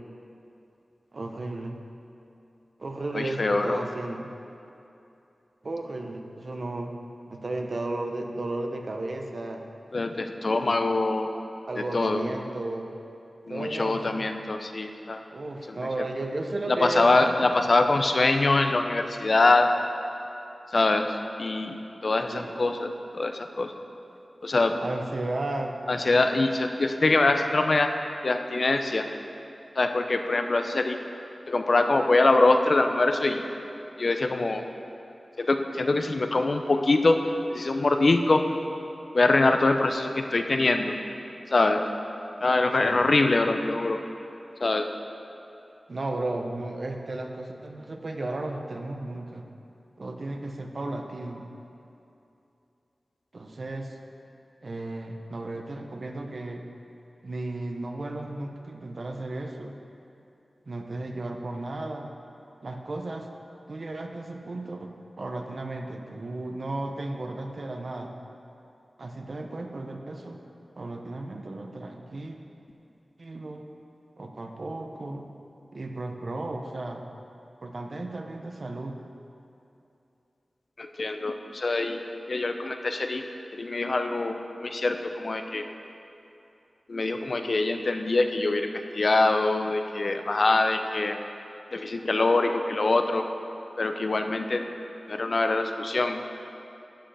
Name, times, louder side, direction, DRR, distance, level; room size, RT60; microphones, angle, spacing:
voice 1, 1.1-1.8 2.8-4.3 5.6-6.9 7.3-9.6 10.6-10.8 11.7-12.9 13.5-14.3 15.3-17.5 22.3-22.5 24.8-25.8 42.8-43.2 45.9-49.5 50.0-51.4 53.3-54.0 54.6-56.6 57.2-59.8 60.7-62.1 62.6-63.3 63.7-68.1 69.0-70.4 70.8-72.4 73.2-73.7 74.2-75.3 75.7-77.0 77.6-78.9, right 2 dB, 60° right, 3 dB, 0.7 m, -34 dB
voice 2, 3.1-3.8 9.9-11.3 11.9-12.2 13.5-15.2 15.7-15.8 16.7-19.7 20.7-21.8 22.0-23.7 24.4-24.8 25.9-28.0 28.2-29.1 29.8-31.0 31.5-33.5 34.0-34.6 35.4-38.4 39.1-40.9 41.5-41.9 42.4-44.0 44.6-44.9 80.8-82.0 82.3-83.2 83.6-84.4 84.6-85.6 86.9-91.2 91.7-93.3 93.8-94.7 95.1-96.2, left 2 dB, 60° left, 6 dB, 0.5 m, -24 dB
11.5 x 7.6 x 3.4 m, 2.8 s
wide cardioid pair, 60°, 0 cm